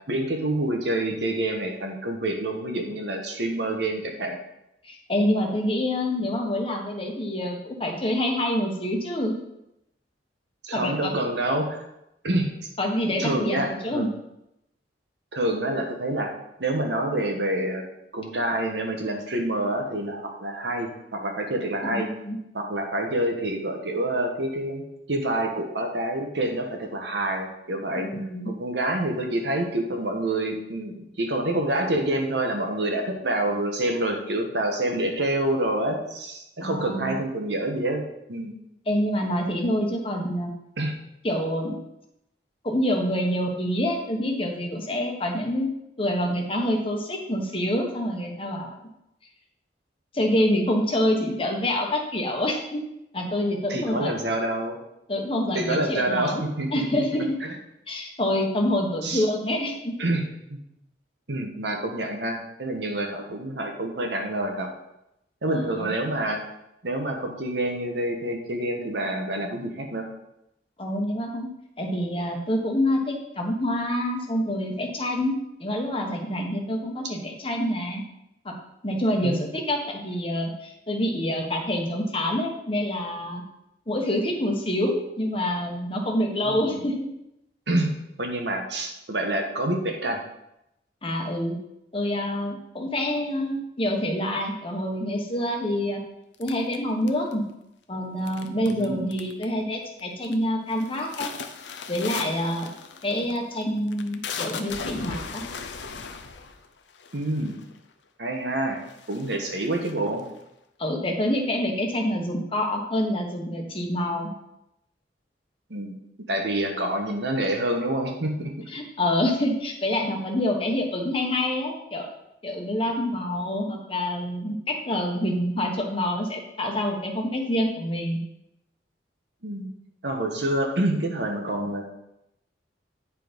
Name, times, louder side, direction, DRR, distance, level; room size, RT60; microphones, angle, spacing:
voice 1, 0.1-4.4 10.6-11.8 12.2-12.5 13.2-14.1 15.3-16.3 16.6-17.8 18.1-22.1 22.5-24.8 25.1-28.1 28.6-38.0 38.3-38.5 40.8-40.9 53.7-54.8 55.5-57.0 57.4-57.5 59.0-59.2 60.0-60.2 60.5-60.6 61.3-64.7 65.4-66.5 66.8-70.1 79.2-79.4 86.3-86.8 87.7-87.9 88.2-90.2 98.7-99.1 107.1-107.6 108.2-108.8 109.1-110.2 115.7-115.9 116.3-118.5 129.4-129.7 130.0-131.9, right 1 dB, 70° right, 2 dB, 1.4 m, -27 dB
voice 2, 4.8-9.4 10.7-11.2 12.8-14.1 21.9-22.4 28.0-28.5 36.6-37.2 38.9-40.5 41.2-41.7 42.6-45.7 46.0-48.7 50.1-52.8 53.1-54.1 55.1-56.4 56.7-57.4 57.9-59.9 65.5-65.9 70.8-71.5 71.8-78.0 78.4-78.6 78.8-83.4 83.9-87.1 91.0-91.6 91.9-96.0 96.4-97.4 97.9-101.3 101.9-102.7 103.0-105.4 110.8-114.3 118.7-122.1 122.4-128.2, left 1 dB, 30° left, 2 dB, 1.2 m, -26 dB
sound 1, 96.4-97.5 98.3-98.8 99.1-99.6 100.0-100.4 100.7-107.8 108.4-108.5 108.8-110.4, left 5 dB, 80° left, 0.7 m, -37 dB
9.5 x 4.4 x 5.2 m, 0.84 s
head